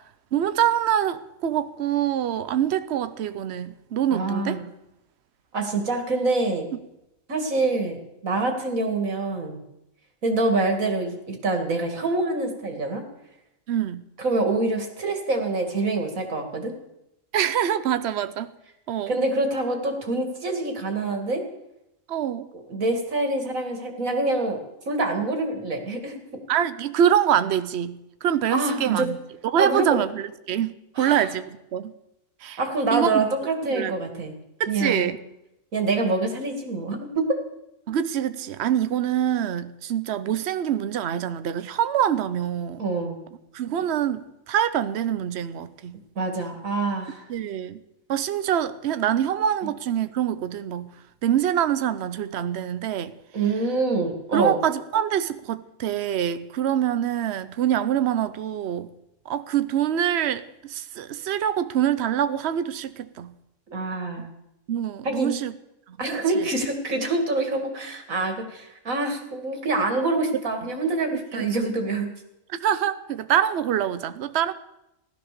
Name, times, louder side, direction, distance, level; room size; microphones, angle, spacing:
voice 1, 0.3-4.6 13.7-14.0 17.3-18.5 18.9-19.2 22.1-22.5 26.5-29.2 29.5-31.9 32.4-32.6 32.9-33.2 33.7-33.9 34.6-35.2 37.9-42.8 43.5-46.0 47.3-47.8 48.1-50.9 51.2-53.1 54.3-58.9 59.3-63.3 64.2-64.3 64.7-65.5 65.9-66.0 66.3-66.5 71.1-71.7 72.5-74.5, right 10 dB, 60° right, 1.0 m, -25 dB
voice 2, 4.1-4.7 5.5-6.7 7.3-9.6 10.2-13.0 14.2-16.7 19.1-21.4 22.5-24.6 24.9-26.2 28.5-29.1 29.6-30.0 31.0-31.3 32.6-34.3 34.7-35.1 35.7-37.3 42.8-43.2 46.2-47.3 49.6-49.7 53.3-54.6 63.7-64.3 65.0-65.3 66.0-72.1, right 2 dB, 85° right, 2.7 m, -26 dB
16.0 x 12.5 x 6.8 m
omnidirectional pair, 1.4 m